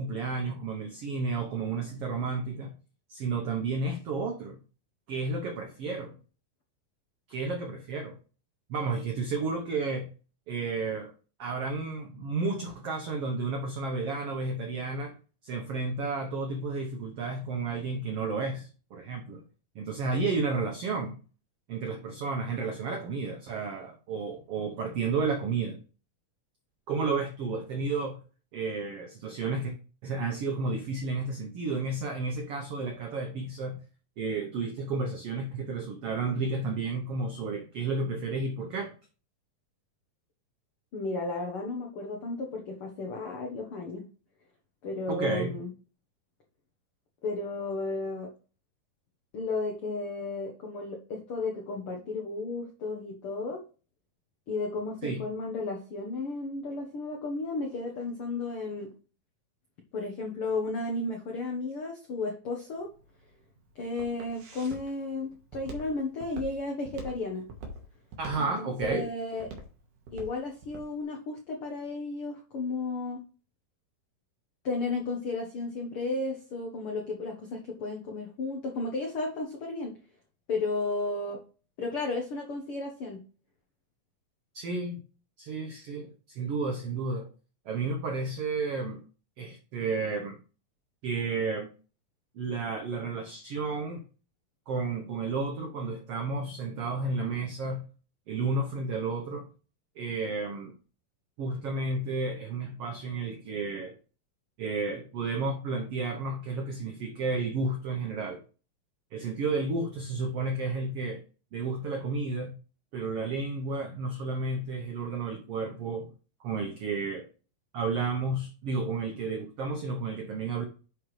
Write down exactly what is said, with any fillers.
cumpleaños, como en el cine o como en una cita romántica, sino también esto otro. ¿Qué es lo que prefiero? ¿Qué es lo que prefiero? Vamos, y que estoy seguro que eh, habrán muchos casos en donde una persona vegana o vegetariana se enfrenta a todo tipo de dificultades con alguien que no lo es, por ejemplo. Entonces ahí hay una relación entre las personas en relación a la comida, o sea, o, o partiendo de la comida. ¿Cómo lo ves tú? ¿Has tenido eh, situaciones que han sido como difíciles en este sentido? En, esa, en ese caso de la cata de pizza, eh, ¿tuviste conversaciones que te resultaran ricas también como sobre qué es lo que prefieres y por qué? Mira, la verdad no me acuerdo tanto porque fue hace varios años, pero, Ok. pero eh, lo de que, como lo- esto de que compartir gustos y todo, y de cómo se Sí, forman relaciones en relación a la comida, me quedé pensando en, por ejemplo, una de mis mejores amigas, su esposo eh, come tradicionalmente y ella es vegetariana. ajá, ok, Entonces, igual ha sido un ajuste para ellos como tener en consideración siempre eso, como lo que, las cosas que pueden comer juntos, como que ellos se adaptan súper bien, pero, pero claro, es una consideración. sí, sí, sí, sin duda, sin duda. A mí me parece este, que la, la relación con, con el otro, cuando estamos sentados en la mesa, el uno frente al otro, eh, justamente es un espacio en el que eh, podemos plantearnos qué es lo que significa el gusto en general. El sentido del gusto se supone que es el que le gusta la comida, pero la lengua no solamente es el órgano del cuerpo con el que hablamos, digo, con el que degustamos, sino con el que también hablamos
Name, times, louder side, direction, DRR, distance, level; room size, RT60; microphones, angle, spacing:
voice 1, 0.0-2.7 3.1-4.6 5.1-6.1 7.3-8.2 8.7-10.1 10.5-11.1 11.4-15.1 15.4-19.4 19.7-21.2 21.7-25.8 26.9-28.2 28.5-29.7 30.0-33.8 34.2-38.9 45.1-45.6 55.0-55.2 68.2-69.1 84.5-85.0 85.4-87.3 87.6-89.0 89.4-90.4 91.0-91.7 92.3-94.0 94.7-97.8 98.3-99.5 100.0-100.7 101.4-104.0 104.6-108.4 109.1-111.2 111.5-112.5 112.9-116.1 116.4-117.3 117.7-120.6, right 3 dB, 85° right, 3 dB, 1.3 m, -32 dB
voice 2, 40.9-44.0 44.8-45.7 47.2-48.3 49.3-53.6 54.5-58.9 59.9-62.9 63.7-67.4 68.4-69.5 70.1-73.2 74.6-79.9 80.5-81.4 81.8-83.2, left 3 dB, 75° left, 1 dB, 1.2 m, -33 dB
Walk footsteps, 62.8-70.9, right 2 dB, 65° right, 2.7 m, -44 dB
10.0 x 5.0 x 3.2 m, 0.37 s
omnidirectional pair, 4.1 m